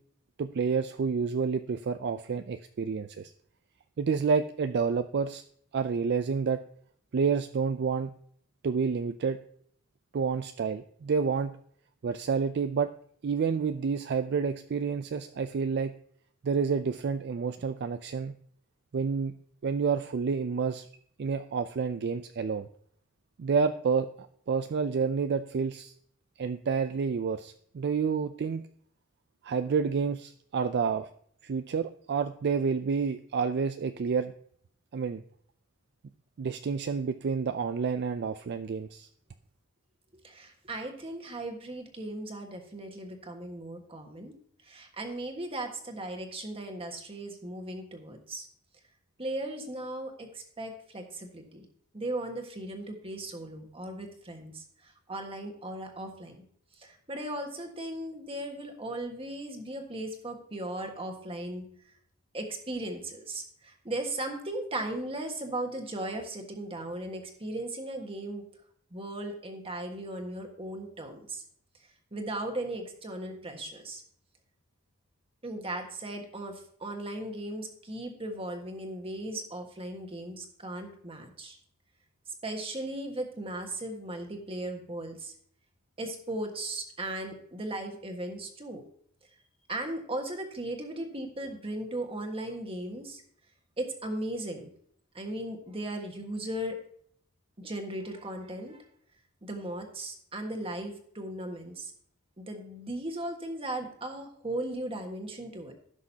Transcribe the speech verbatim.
to players who usually prefer offline experiences. It is like a developers are realizing that players don't want to be limited to one style. They want versatility, but even with these hybrid experiences, I feel like there is a different emotional connection when when you are fully immersed in a offline games alone. They are per- personal journey that feels entirely yours. Do you think hybrid games are the future, or there will be always a clear, I mean, distinction between the online and offline games? I think hybrid games are definitely becoming more common, and maybe that's the direction the industry is moving towards. Players now expect flexibility. They want the freedom to play solo or with friends, online or offline. But I also think there will always be a place for pure offline experiences. There's something timeless about the joy of sitting down and experiencing a game world entirely on your own terms without any external pressures. That said, of online games keep evolving in ways offline games can't match, especially with massive multiplayer worlds, sports, and the live events too. And also the creativity people bring to online games, it's amazing. I mean, they are user generated content, the mods, and the live tournaments. The, these all things add a whole new dimension to it.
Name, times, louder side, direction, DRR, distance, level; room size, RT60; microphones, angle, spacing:
voice 1, 0.4-3.3 4.0-5.4 5.7-6.6 7.1-8.1 8.6-9.4 10.1-11.5 12.0-12.9 13.2-15.9 16.4-18.3 18.9-19.3 19.6-20.9 21.2-22.7 23.4-24.1 24.5-25.9 26.4-28.6 29.4-31.1 31.4-34.3 34.9-35.2 36.4-39.1, right 5 dB, 50° right, 9 dB, 0.4 m, -29 dB
voice 2, 40.2-44.3 44.6-48.5 49.2-51.6 51.9-56.4 56.8-61.6 62.3-68.4 68.9-71.4 72.1-74.0 75.4-81.6 82.4-85.3 86.0-88.8 89.7-93.2 93.8-94.7 95.1-96.8 97.6-98.8 99.4-101.9 102.4-105.7, right 1 dB, 25° right, 3 dB, 1.5 m, -37 dB
15.5 x 6.3 x 2.8 m, 0.62 s
head